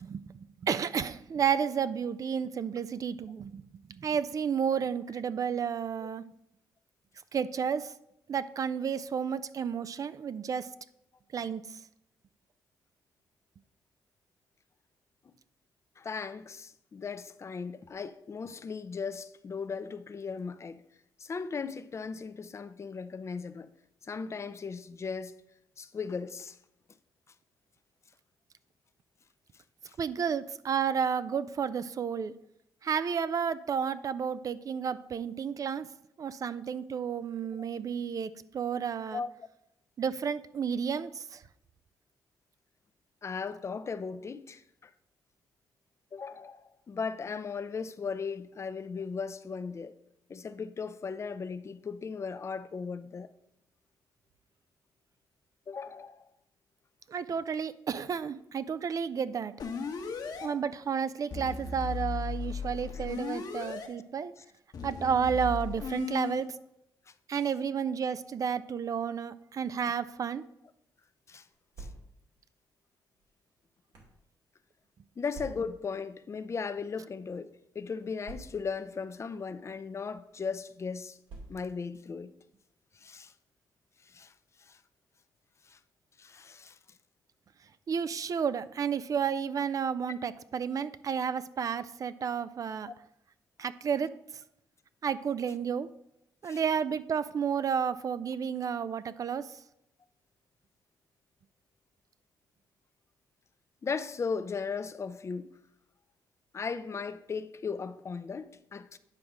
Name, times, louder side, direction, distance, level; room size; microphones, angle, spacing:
voice 1, 0.0-3.7 4.0-6.2 7.3-7.9 8.3-10.7 11.3-11.8 30.0-32.3 32.8-35.9 36.2-39.2 40.0-41.4 57.1-59.5 60.4-64.3 64.8-66.5 67.3-70.4 87.9-92.9 93.6-94.1 95.0-95.9 96.4-99.5, right 7 dB, 50° right, 0.4 m, -31 dB
voice 2, 16.0-20.8 21.2-23.7 24.1-25.3 25.8-26.6 29.9-30.0 37.6-37.7 39.1-39.3 43.2-44.9 46.1-49.9 50.3-53.3 55.7-56.3 64.4-64.5 71.3-71.5 71.8-71.9 75.2-81.2 81.5-82.3 83.0-83.3 84.1-84.3 84.6-84.8 85.7-85.8 86.2-86.8 96.5-96.6 103.8-105.5 106.5-109.0, left 5 dB, 40° left, 0.5 m, -37 dB
sound 1, 59.6-60.5 61.3-63.9 64.7-66.4, left 5 dB, 60° left, 1.2 m, -36 dB
sound 2, 71.5-72.4 73.2-74.2 75.3-75.9 76.8-77.0 77.2-77.3 78.2-78.9 79.8-80.0 81.3-81.9, right 2 dB, 80° right, 2.5 m, -47 dB
9.6 x 3.6 x 6.3 m
cardioid pair, 75°, 8 cm